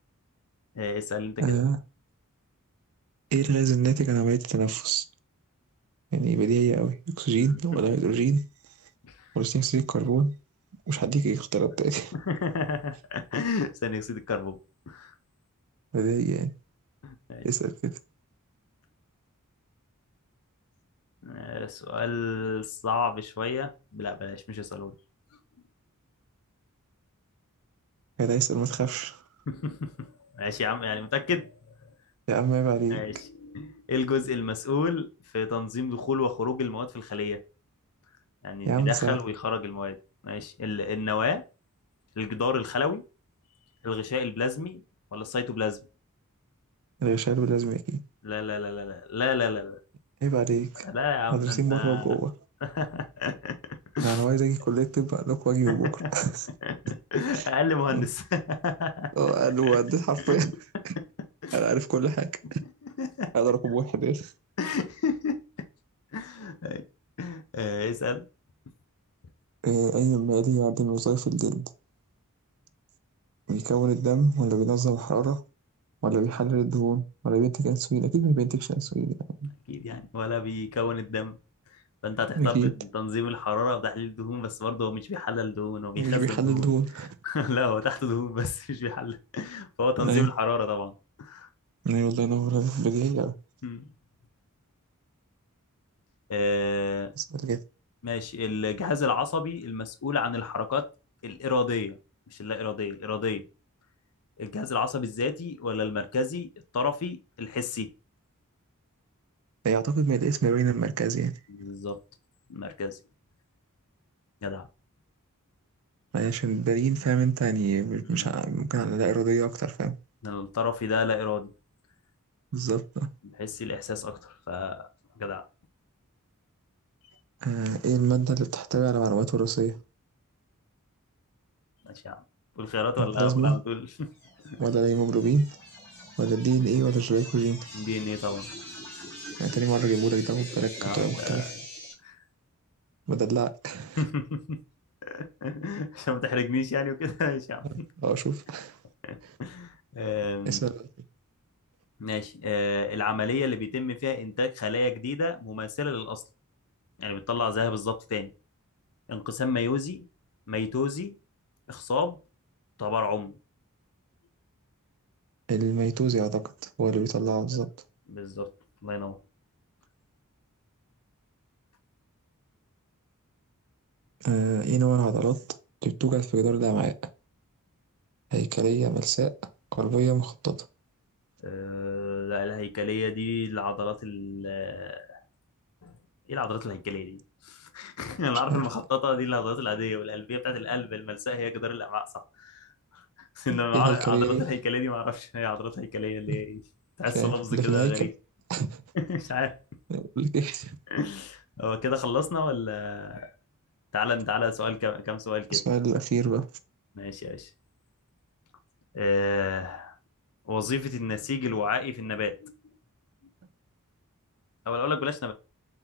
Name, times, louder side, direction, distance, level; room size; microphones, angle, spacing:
voice 1, 0.7-1.6 7.3-7.6 9.0-9.1 12.3-14.6 14.9-15.1 17.0-17.5 21.2-24.9 29.5-30.1 30.3-31.5 32.9-35.1 35.3-37.4 38.4-40.0 40.2-41.4 42.2-43.0 43.8-44.8 45.1-45.8 48.2-49.8 50.8-52.2 52.6-53.6 53.9-54.2 55.7-55.8 56.0-56.1 56.6-56.8 57.1-59.1 59.7-59.8 60.2-60.4 61.0-61.1 61.4-61.6 62.8-63.3 64.6-65.4 66.1-66.8 67.2-68.3 79.7-81.4 82.0-86.7 87.2-90.9 91.2-91.5 93.6-93.9 96.3-97.1 98.0-100.9 101.2-102.0 102.3-103.4 104.4-106.5 106.7-107.9 111.5-112.0 112.5-113.0 114.4-114.7 118.1-118.3 120.2-121.5 123.2-124.9 125.2-125.4 131.8-132.2 132.6-134.1 134.4-134.6 137.7-138.5 140.8-141.5 142.0-142.2 144.0-144.6 145.0-147.8 149.0-150.6 152.0-156.2 157.0-158.3 159.1-160.1 160.5-161.2 161.7-162.2 162.8-163.4 166.8-167.6 168.1-168.5 168.8-169.2 181.4-185.2 185.8-185.9 186.3-187.2 187.5-192.0 192.4-192.6 193.4-196.6 197.0-198.1 198.9-199.5 200.9-203.3 203.9-205.6 207.0-207.5 208.9-209.9 210.5-212.7 214.7-215.3, left 5 dB, 90° left, 0.6 m, -30 dB
voice 2, 1.4-1.8 3.3-5.0 6.1-8.4 9.3-10.3 10.9-12.1 15.9-16.5 17.4-17.9 28.2-29.2 32.3-33.0 38.6-39.2 47.0-48.0 50.2-50.9 51.3-52.3 54.0-56.3 57.9-58.1 59.2-60.5 60.8-60.9 61.5-62.3 63.3-64.3 69.6-71.7 73.5-75.4 76.0-79.1 79.4-79.5 82.4-82.7 86.0-87.1 90.0-90.3 91.8-93.3 97.2-97.6 109.6-111.4 116.1-120.0 122.5-123.1 127.4-129.7 133.0-133.6 134.6-135.4 136.2-137.6 139.4-141.5 143.1-144.0 148.0-148.7 150.5-150.8 165.5-166.4 166.8-167.7 174.2-175.4 175.8-176.9 178.3-179.3 179.7-180.6 188.5-188.6 193.7-194.4 196.3-196.4 197.1-198.1 198.5-198.8 199.9-200.7 205.5-206.5, right 6 dB, 70° right, 0.4 m, -25 dB
sound 1, 134.2-141.9, left 1 dB, 15° left, 1.8 m, -42 dB
3.9 x 3.5 x 2.9 m
head